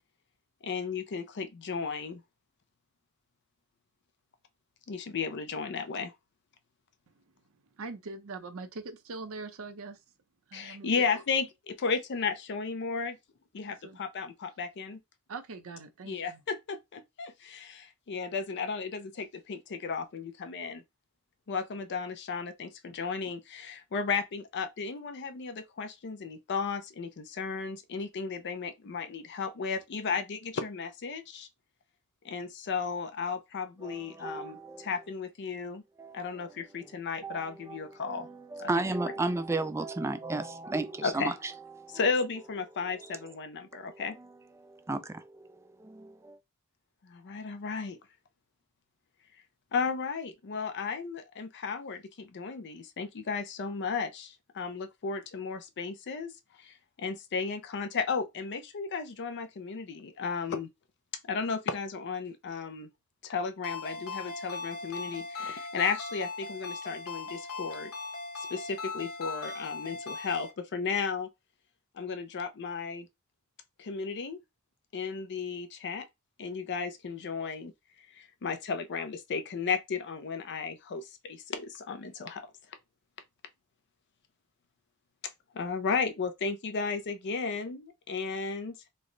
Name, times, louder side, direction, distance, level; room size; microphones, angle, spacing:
voice 1, 0.6-2.2 4.9-6.1 10.5-13.2 13.5-15.0 16.1-20.8 21.5-31.5 32.2-35.8 36.1-38.3 38.6-38.7 41.0-41.3 41.9-44.2 47.0-48.0 49.7-56.3 56.6-60.7 61.2-62.9 63.2-67.9 68.4-71.3 71.9-73.1 73.8-74.4 74.9-76.1 76.4-77.7 78.1-82.5 85.5-88.8, left 5 dB, 50° left, 0.5 m, -34 dB
voice 2, 7.7-10.0 10.5-11.2 13.7-14.0 15.3-16.4, right 3 dB, 65° right, 0.6 m, -42 dB
voice 3, 33.8-34.9 36.0-42.0 42.7-43.4 43.7-46.4, right 2 dB, 10° right, 0.3 m, -36 dB
Ringtone, 63.6-70.5, left 3 dB, 70° left, 1.0 m, -39 dB
3.2 x 2.1 x 3.8 m
head